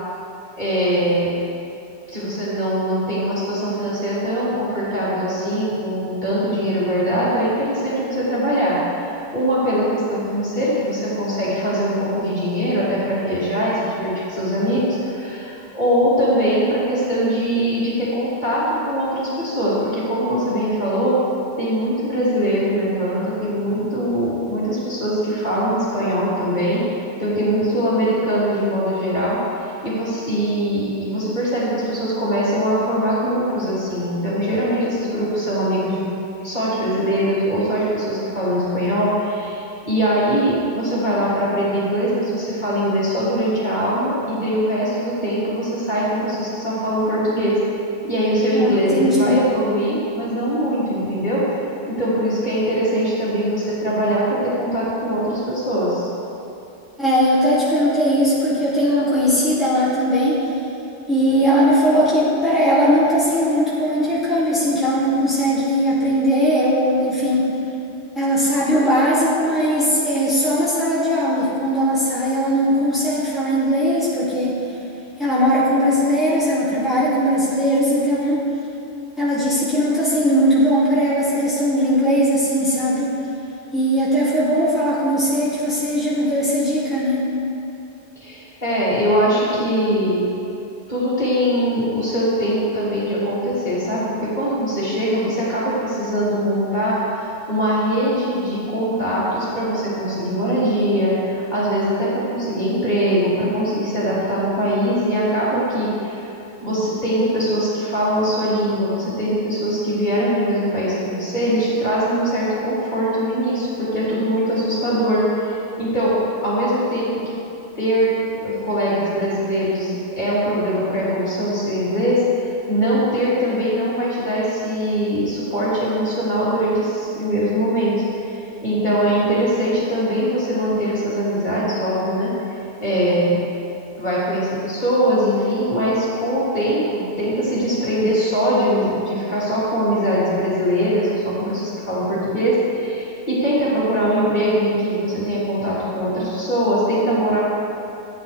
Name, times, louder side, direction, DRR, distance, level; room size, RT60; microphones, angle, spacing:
voice 1, 0.5-1.3 2.1-21.2 21.6-36.1 36.4-47.6 48.0-51.5 51.9-56.1 88.2-90.3 90.9-106.3 106.6-117.2 117.8-118.1 118.4-128.3 128.6-133.4 134.0-147.4, equal, 40° left, -10 dB, 3.1 m, -21 dB
voice 2, 48.5-49.4 57.0-60.4 61.1-67.5 68.2-74.6 75.2-78.4 79.2-83.1 83.7-87.2, equal, ahead, -10 dB, 2.6 m, -19 dB
14.5 x 9.2 x 3.5 m, 2.8 s
omnidirectional pair, 1.2 m